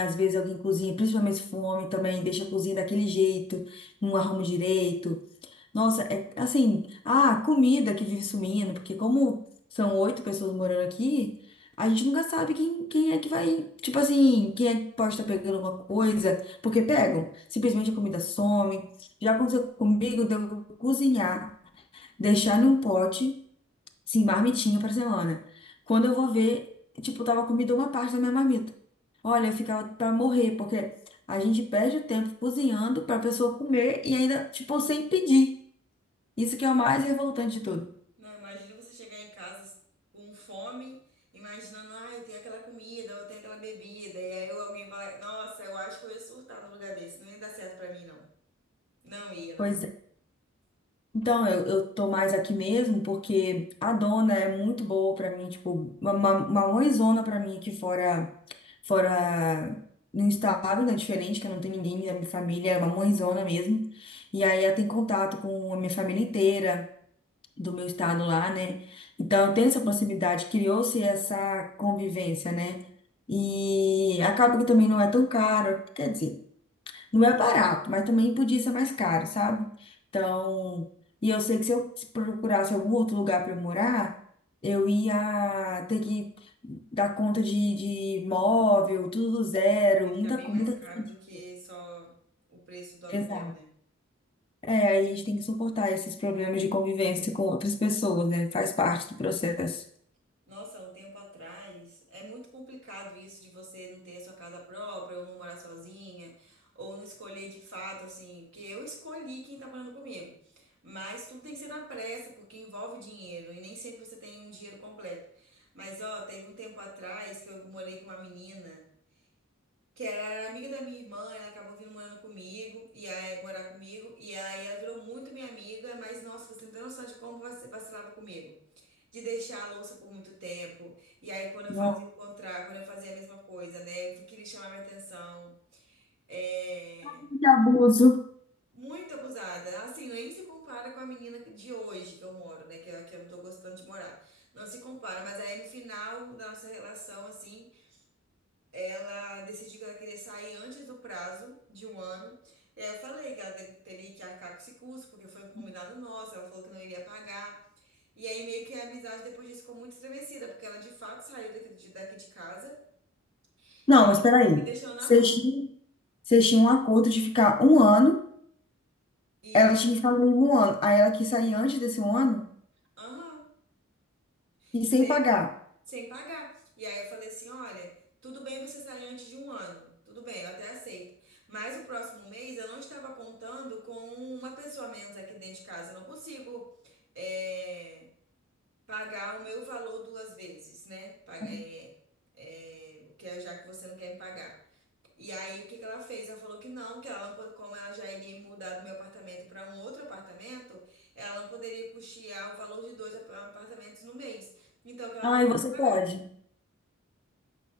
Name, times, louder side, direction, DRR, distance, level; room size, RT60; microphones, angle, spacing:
voice 1, 0.0-5.2 5.7-9.5 9.8-11.4 11.8-18.9 19.2-21.5 22.2-23.4 24.1-25.4 25.9-26.6 27.0-28.7 29.2-30.9 31.3-35.5 36.4-37.9 49.6-49.9 51.1-58.3 58.9-59.8 60.1-66.9 67.6-72.9 73.3-76.4 76.9-79.7 80.1-80.9 81.2-84.1 84.6-86.3 86.6-91.0 93.1-93.5 94.7-99.8 131.7-131.9 137.3-138.3 155.6-155.7 163.9-164.7 165.1-165.7 166.3-168.2 169.5-172.5 174.7-175.5 205.2-206.3, left 2 dB, 25° left, 4 dB, 0.4 m, -25 dB
voice 2, 38.2-39.7 40.1-41.0 41.3-48.3 49.0-49.8 90.0-92.1 92.5-93.7 100.5-118.8 120.0-128.6 129.1-137.3 138.7-147.9 148.7-157.6 158.2-162.8 163.6-164.1 164.4-165.3 169.4-169.7 173.0-173.5 174.6-174.8 175.0-175.3 175.9-177.9 178.2-188.1 188.9-191.9 192.4-194.5 195.2-205.4 205.7-206.0, right 1 dB, 65° right, -1 dB, 1.9 m, -42 dB
8.3 x 5.0 x 2.7 m, 0.64 s
head